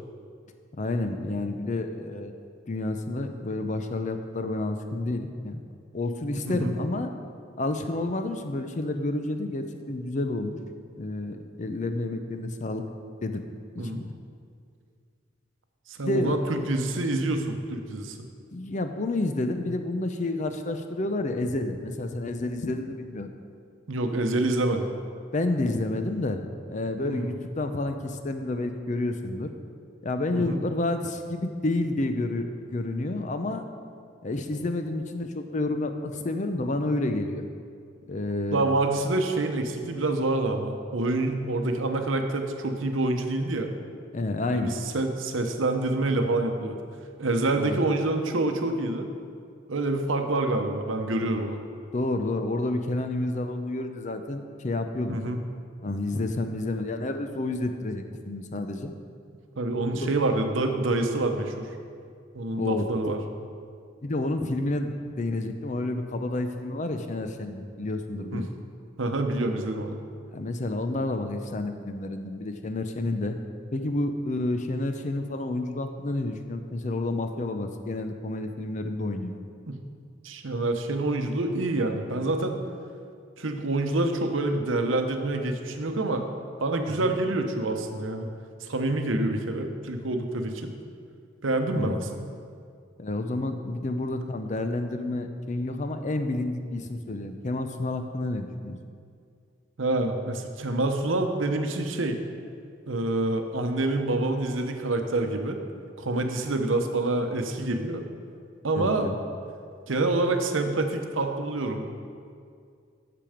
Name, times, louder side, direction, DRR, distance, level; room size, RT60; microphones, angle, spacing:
voice 1, 0.7-2.3 2.7-5.6 5.9-7.1 7.6-10.6 11.0-12.8 13.2-13.4 13.9-14.1 16.0-16.4 18.5-23.3 25.3-26.4 26.7-29.5 30.0-32.5 32.7-33.6 34.2-37.4 38.1-38.6 44.1-44.7 47.6-47.8 51.9-55.2 55.8-58.9 59.9-60.1 62.6-63.1 64.0-68.5 70.3-73.4 73.7-79.4 87.0-87.1 91.7-91.9 93.0-98.8 108.8-109.2, left 2 dB, 40° left, 7 dB, 0.6 m, -29 dB
voice 2, 15.9-18.2 23.9-24.8 27.0-27.3 30.3-30.6 38.5-43.7 44.5-46.8 47.2-49.1 49.7-51.6 55.1-55.4 59.6-61.7 62.3-63.2 68.3-68.4 69.0-70.0 79.7-79.8 80.2-82.6 83.4-86.3 86.6-88.3 88.6-90.7 91.4-92.3 99.8-102.2 102.9-105.6 106.0-108.0 108.6-109.1 109.9-111.8, right 2 dB, 85° right, 5 dB, 0.8 m, -27 dB
8.8 x 6.9 x 5.0 m, 2.3 s
head